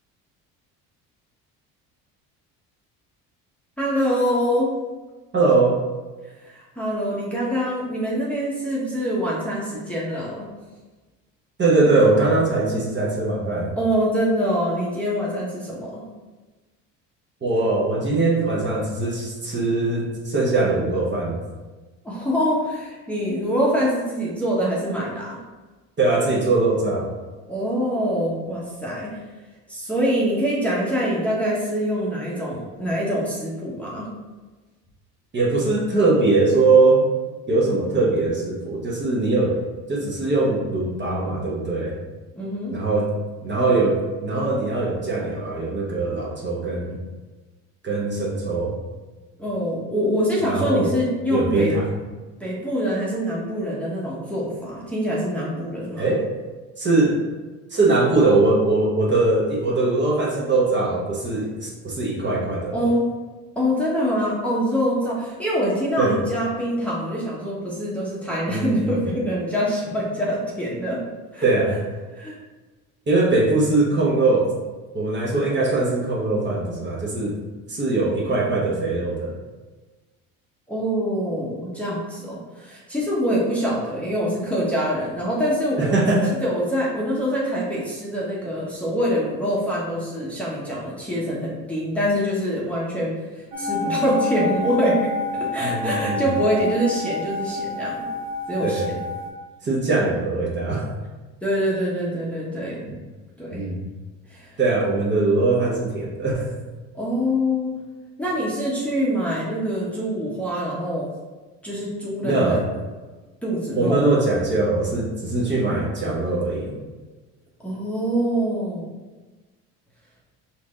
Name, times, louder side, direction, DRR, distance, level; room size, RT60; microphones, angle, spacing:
voice 1, 3.8-4.7 6.4-10.5 13.8-16.0 22.0-25.4 27.5-29.2 29.7-34.1 42.3-42.7 49.4-51.8 52.4-56.1 62.7-63.1 63.6-71.0 71.3-71.5 72.1-72.4 80.7-86.0 86.3-95.1 95.5-98.1 98.5-98.9 101.4-102.8 103.4-103.6 104.3-104.5 106.9-107.8 108.2-111.1 111.6-112.6 113.4-114.2 117.6-118.8, equal, 5° left, -7 dB, 1.0 m, -25 dB
voice 2, 5.3-5.8 11.6-13.7 17.4-21.4 26.0-27.1 35.3-37.1 37.5-39.6 39.9-41.9 42.7-43.1 43.4-47.0 47.8-48.8 50.4-50.9 51.3-51.8 56.0-56.3 56.8-57.2 57.7-62.9 66.0-66.2 68.5-69.0 71.4-71.8 73.1-74.5 74.9-77.3 77.7-79.3 85.8-86.3 95.6-96.3 98.6-98.9 99.6-100.9 102.9-103.0 103.5-103.8 104.6-106.5 112.2-112.6 113.7-116.8, right 3 dB, 35° right, -3 dB, 1.2 m, -21 dB
sound 1, 93.5-99.3, left 3 dB, 55° right, 1.0 m, -28 dB
4.5 x 2.7 x 3.7 m, 1.3 s
supercardioid pair, 105°, 34 cm